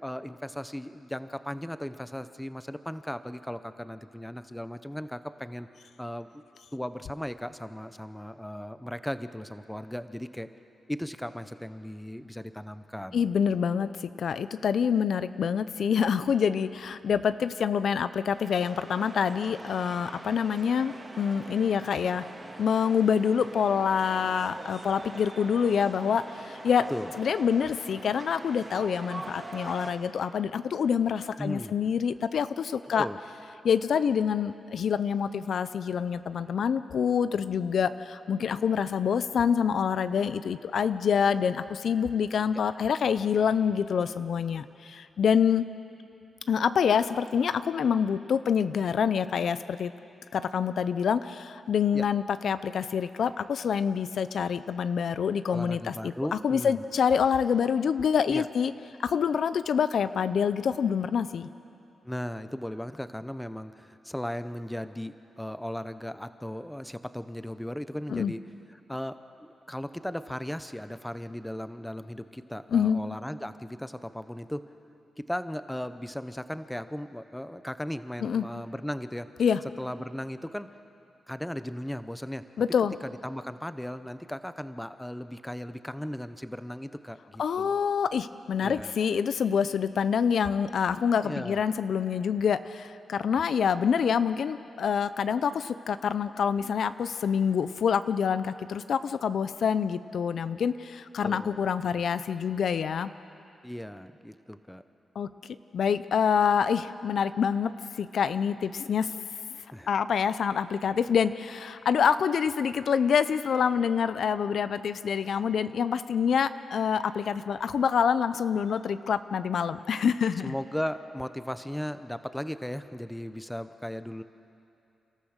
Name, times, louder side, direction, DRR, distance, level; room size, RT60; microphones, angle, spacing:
voice 1, 0.0-5.7 6.0-6.4 6.7-10.5 10.9-13.6 26.9-27.1 31.4-31.7 32.9-33.2 51.9-52.0 55.5-56.8 58.3-58.5 62.0-68.4 68.9-74.7 75.2-79.3 79.8-80.7 81.3-82.5 83.0-87.9 88.6-88.9 91.2-91.6 101.2-101.7 103.6-104.8 109.7-109.9 120.4-124.2, equal, 5° left, 11 dB, 0.8 m, -37 dB
voice 2, 13.1-22.3 22.6-26.8 27.1-33.1 33.6-45.6 46.5-49.9 50.3-58.7 59.0-61.5 68.1-68.3 72.7-73.0 78.2-78.4 79.4-79.6 82.6-82.9 87.4-103.1 105.2-105.3 105.7-107.7 108.0-109.2 109.9-120.5, left 7 dB, 70° left, 13 dB, 0.5 m, -26 dB
sound 1, 18.2-29.9, right 2 dB, 25° right, 2.5 m, -43 dB
29.0 x 14.0 x 6.6 m, 2.7 s
cardioid pair, 90°, 0 cm